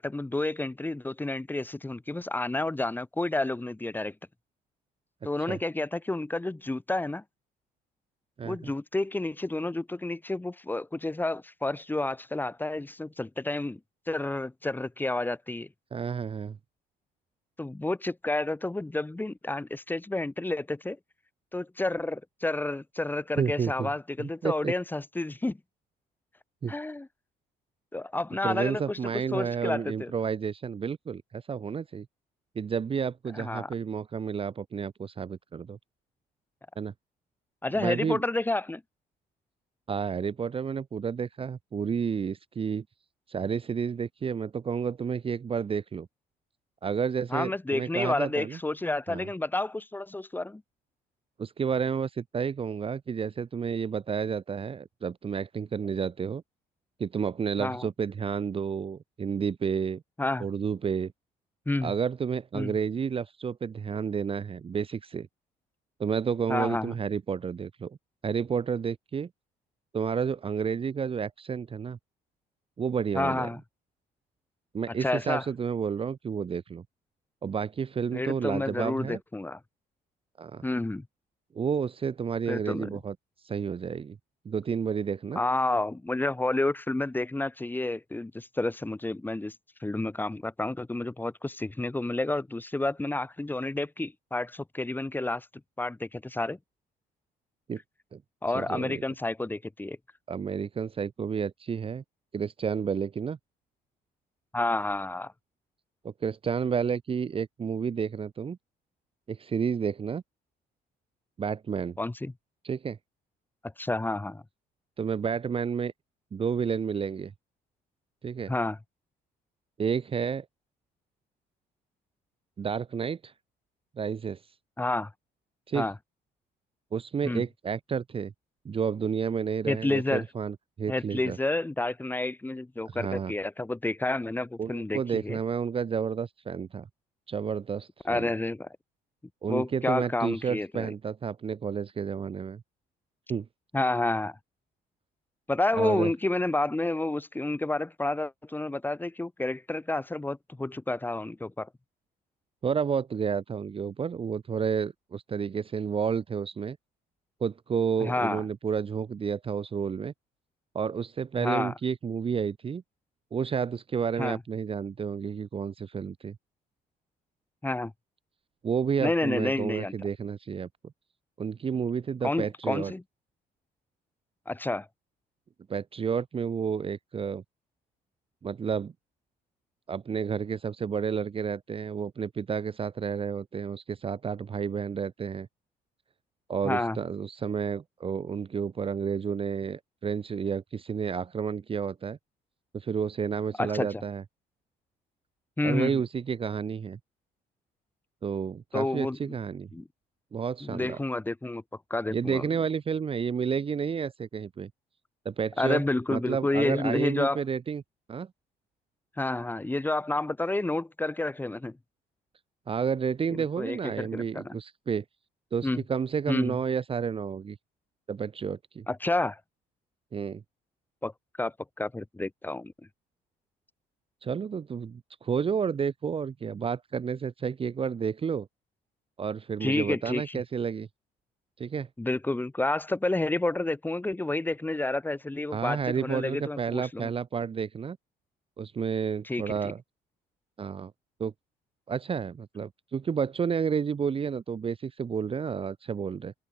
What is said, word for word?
तक में दो एक एंट्री दो तीन एंट्री ऐसी थी उनकी, बस आना है और जाना है, कोई डायलॉग नहीं दिया डायरेक्टर। तो उन्होंने अच्छा। क्या किया था कि उनका जो जूता है ना, वो हम्म। जूते के नीचे, दोनों जूतों के नीचे वो फ- कुछ ऐसा फर्श जो आजकल आता है जिसमें चलते टाइम चर चर की आवाज आती है, हाँ हाँ हाँ। तो वो चिपकाया था। तो वो जब भी स्टेज पे एंट्री लेते थे तो चर चर चर करके ऐसे आवाज निकलती, तो ऑडियंस हंसती थी। तो अपना अलग प्रेजेंस अलग ऑफ कुछ ना कुछ माइंड सोच है के और लाते थे। इम्प्रोवाइजेशन, बिल्कुल ऐसा होना चाहिए कि जब भी आपको जहाँ हाँ। पे भी मौका मिला आप अपने आप को साबित कर दो, है ना। अच्छा, मैं हैरी भी, पॉटर देखा है आपने? हाँ हैरी पॉटर मैंने पूरा देखा, पूरी इसकी सारी सीरीज देखी है। मैं तो कहूँगा तुम्हें कि एक बार देख लो। अगर हाँ, जैसे मैं मैं देखने ही वाला कहता था देख ना, सोच ही रहा था, हाँ, लेकिन बताओ कुछ थोड़ा सा उसके बारे में। उसके बारे में बस इतना ही कहूंगा कि जैसे तुम्हें ये बताया जाता है जब तुम एक्टिंग करने जाते हो कि तुम अपने लफ्जों हाँ पे ध्यान दो, हिंदी पे, हाँ। उर्दू पे। हम्म अगर तुम्हें हम्म। अंग्रेजी लफ्जों पे ध्यान देना है बेसिक से, तो मैं तो हाँ कहूंगा कि तुम हाँ हैरी पॉटर देख लो। हैरी पॉटर देख के तुम्हारा जो अंग्रेजी का जो एक्सेंट है ना, वो बढ़िया हाँ हो जाएगा। हाँ। मैं इस अच्छा, हिसाब ऐसा? से तुम्हें बोल रहा हूँ कि वो देख लो। और बाकी फिल्म फिर तो तो मैं लाजवाब जरूर है। देखूंगा। हाँ, हम्म हम्म। वो उससे तुम्हारी फिर तो अंग्रेजी मैं, बहुत सही हो जाएगी। दो तीन बारी देखना। हाँ, मुझे हॉलीवुड फिल्में देखना चाहिए कि जिस तरह से मुझे, मैं जिस फील्ड में काम कर रहा हूँ, क्योंकि मुझे बहुत कुछ सीखने को मिलेगा। और दूसरी बात, मैंने आखिरी जॉनी डेप की पार्ट्स ऑफ कैरिबियन के लास्ट पार्ट देखे थे सारे, अच्छा और जॉनी, अमेरिकन साइको देखी थी एक। अमेरिकन साइको भी अच्छी है, क्रिस्टियन बेले की ना। हाँ हाँ हाँ। तो क्रिस्टियन बेले की एक मूवी देखना तुम, एक सीरीज देखना, बैटमैन। कौन सी? ठीक है। अच्छा, हाँ हाँ तुम्हें बैटमैन में दो विलेन मिलेंगे, ठीक है। हाँ एक है डार्क नाइट राइजेस, हाँ ठीक। हाँ। उसमें हम्म। एक एक्टर थे जो अब दुनिया में नहीं रहे, Heath Ledger. Irfan, Heath Heath Ledger. Laser dark night में जो जोकर का हाँ, किया था, वो देखा है मैंने, वो फिल्म उनको देखी है। देखना, मैं उनका जबरदस्त फैन था, जबरदस्त अरे फैन। अरे भाई, वो उनके तो क्या मैं टी काम शर्ट्स किए थे भाई। पहनता था अपने कॉलेज के जमाने में। हम्म। हाँ हाँ। पता है, वो और उनकी मैंने बाद में वो उसके उनके बारे में पढ़ा था, तो उन्होंने बताया था कि वो कैरेक्टर का असर बहुत हो चुका था उनके ऊपर। थोड़ा बहुत गया था उनके ऊपर, वो थोड़े उस तरीके से इन्वॉल्व थे उसमें, खुद को हाँ उन्होंने पूरा झोंक दिया था उस रोल में। और उससे पहले हाँ उनकी एक मूवी आई थी, वो शायद उसके बारे में आप हाँ नहीं जानते होंगे कि कौन सी फिल्म थी। हाँ हाँ। वो भी नहीं नहीं आपको नहीं मैं नहीं नहीं कहूँगा कि जानता। देखना चाहिए आपको। उनकी मूवी थी द कौन कौन पैट्रियट। सी? अच्छा। पैट्रियट में वो एक अ, मतलब अपने घर के सबसे बड़े लड़के रहते हैं, वो अपने पिता के साथ रह रहे होते हैं, उसके सात आठ भाई बहन रहते हैं। और उस ट- हाँ उस समय अ, उनके ऊपर अंग्रेजों ने, फ्रेंच या किसी ने आक्रमण किया होता है, तो फिर वो सेना में चला अच्छा अच्छा। जाता है। और हम्म वही हम्म। उसी की कहानी है। तो तो काफी वो अच्छी कहानी है, बहुत शानदार। देखूंगा देखूंगा, पक्का ये देखूंगा देखने मैं। वाली फिल्म है, ये मिलेगी नहीं ऐसे कहीं पे। द अरे पैट्रियट, बिल्कुल मतलब बिल्कुल, ये अगर ये जो आईएमबी पे आप, रेटिंग, हाँ, हाँ हाँ, ये जो आप नाम बता रहे हो, ये नोट करके रखे मैंने। अगर रेटिंग इनको देखोगे ना एक एक करके आईएमबी रखा था। उस पे, तो उसकी हम्म कम से कम हम्म। नौ या साढ़े नौ होगी, द पैट्रियट की। अच्छा, हम्म। पक्का पक्का, फिर तो देखता हूँ मैं। चलो तो तुम खोजो और देखो, और क्या बात करने से अच्छा है कि एक बार देख लो और फिर मुझे ठीक है बताना ठीक है। कैसी लगी। ठीक है। बिल्कुल बिल्कुल, आज तो पहले हैरी पॉटर देखूंगा, क्योंकि वही देखने जा रहा था, इसलिए वो हाँ बातचीत हैरी होने पॉटर लगी का तो मैं पहला पूछ लूंगा। पहला पार्ट देखना, उसमें ठीक है थोड़ा, ठीक हाँ, तो अच्छा है, मतलब क्योंकि बच्चों ने अंग्रेजी बोली है ना, तो बेसिक से बोल रहे हैं, अच्छा बोल रहे हैं।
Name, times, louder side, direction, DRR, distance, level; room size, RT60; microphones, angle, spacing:
voice 1, 0.0-4.1 5.2-7.2 8.4-13.8 14.1-15.7 17.6-21.0 21.5-25.6 26.7-27.1 27.9-30.1 33.3-33.7 37.6-38.8 47.3-50.6 57.6-57.9 60.2-60.5 61.7-61.9 62.5-62.8 66.5-66.9 73.1-73.6 75.0-75.4 78.1-79.6 80.6-81.1 82.5-83.0 85.4-89.6 89.8-95.5 95.8-96.6 98.4-100.0 104.5-105.3 112.0-112.3 113.8-114.4 118.5-118.8 124.8-125.1 125.7-125.9 127.2-127.4 129.7-130.2 130.9-135.4 138.1-138.7 139.5-140.9 143.7-144.4 145.5-151.7 158.0-158.4 161.4-161.7 164.2-164.4 167.6-167.9 169.0-169.9 172.2-173.0 174.5-174.9 186.6-187.0 193.6-194.0 195.6-196.0 198.7-199.2 199.7-199.8 200.6-201.6 201.9-202.5 205.6-207.4 209.2-211.8 213.3-214.6 215.6-215.8 216.3-216.6 218.9-219.4 221.0-221.1 221.4-222.7 229.6-230.4 232.0-237.1 239.2-239.4, left 2 dB, 10° left, 5.2 m, -30 dB
voice 2, 15.9-16.6 23.4-23.9 24.2-24.7 26.6-26.7 28.4-32.1 32.5-35.8 36.8-36.9 37.7-38.2 39.9-42.8 43.3-46.1 46.8-48.6 49.1-49.3 51.4-56.4 57.0-60.0 60.4-61.1 61.8-65.3 66.0-68.0 68.2-69.3 69.9-72.0 72.8-73.5 74.7-76.8 77.4-79.2 80.4-80.6 81.5-84.2 84.4-85.4 97.7-97.8 98.1-98.2 98.5-99.0 100.3-102.0 102.3-103.4 106.0-108.6 109.3-110.2 111.4-112.0 112.6-113.0 115.0-115.9 116.3-117.3 118.2-118.5 119.8-120.5 122.6-123.3 124.0-124.4 125.7-125.9 126.9-128.3 128.6-131.4 132.9-133.3 134.6-136.9 137.3-138.3 139.4-142.6 143.3-143.5 145.8-146.1 152.6-156.8 157.4-160.1 160.7-162.8 163.3-166.4 168.6-170.7 171.4-172.9 175.7-177.4 178.4-178.9 179.9-185.5 186.5-192.2 192.7-194.2 195.6-197.0 198.2-199.7 200.3-201.0 202.1-204.7 205.2-205.8 206.1-207.8 208.1-208.3 212.7-215.0 215.5-217.6 218.1-218.8 220.1-220.4 224.2-228.5 229.2-230.9 231.6-231.9 235.5-238.0 238.6-239.8 240.6-240.9 241.2-241.3 241.9-246.3, right 6 dB, 35° right, 1.2 m, -31 dB
open air
cardioid pair, 110°, 17 cm